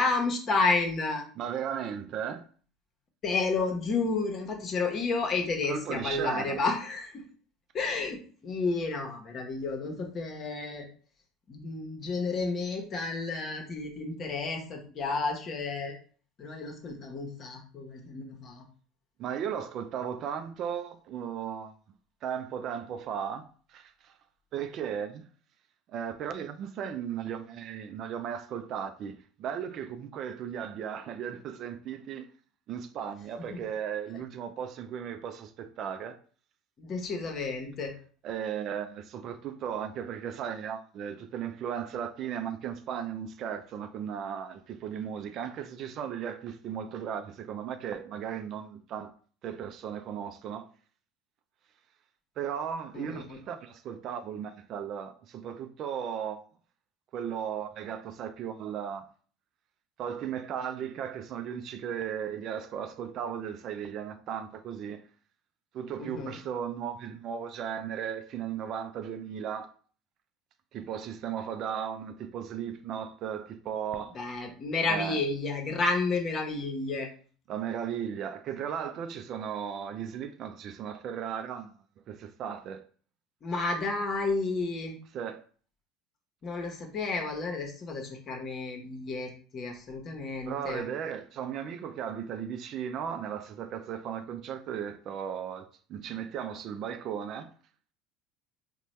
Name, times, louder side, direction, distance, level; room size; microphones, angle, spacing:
voice 1, 0.0-1.2 3.2-7.1 7.7-8.2 8.4-10.9 11.5-15.9 16.4-18.6 33.5-33.6 36.8-37.9 52.9-53.4 66.0-66.4 74.1-77.1 83.4-84.9 86.4-90.8, left 3 dB, 45° left, 1.0 m, -31 dB
voice 2, 1.4-2.5 5.7-6.6 19.2-21.7 22.2-24.1 24.5-25.3 25.9-32.3 32.7-36.2 38.2-49.1 49.4-50.7 52.4-56.4 57.1-59.1 60.0-65.0 65.7-69.7 70.7-74.1 74.9-75.2 77.5-81.7 82.1-82.8 85.1-85.4 90.4-97.5, right 8 dB, 55° right, 0.4 m, -36 dB
3.9 x 2.2 x 3.1 m
hypercardioid pair, 75°, 0 cm